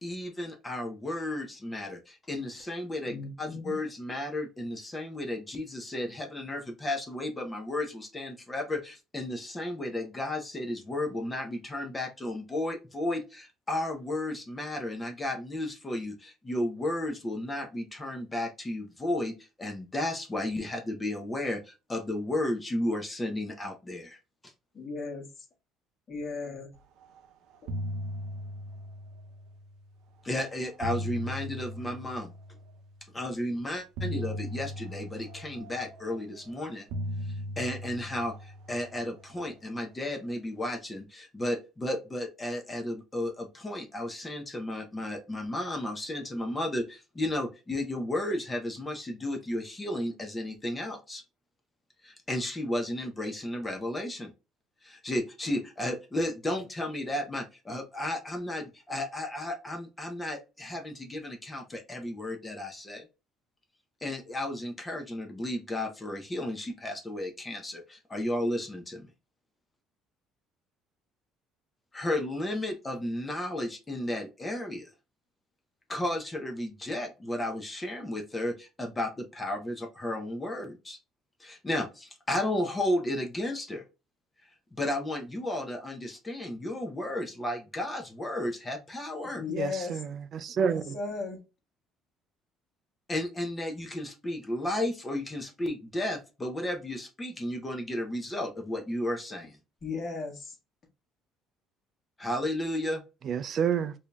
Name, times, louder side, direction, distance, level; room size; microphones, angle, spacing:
voice 1, 0.0-19.3 19.6-24.2 30.2-32.3 33.1-36.9 37.6-51.2 52.0-54.3 54.8-63.0 64.0-69.1 71.9-74.9 75.9-81.0 81.4-83.8 84.8-89.4 93.1-99.6 102.2-103.0, left 1 dB, 15° left, 0.7 m, -33 dB
voice 2, 3.0-3.7 24.8-25.2 26.1-26.7 89.2-90.0 90.5-91.4 99.8-100.5, left 4 dB, 35° left, 1.5 m, -36 dB
sound 1, 27.0-27.3 27.5-29.8 30.5-32.9 34.0-36.4 36.9-39.5, equal, 75° right, 0.7 m, -38 dB
voice 3, 89.6-91.0 103.2-103.9, right 7 dB, 40° right, 0.4 m, -29 dB
4.8 x 2.7 x 2.3 m
cardioid pair, 145°, 0 cm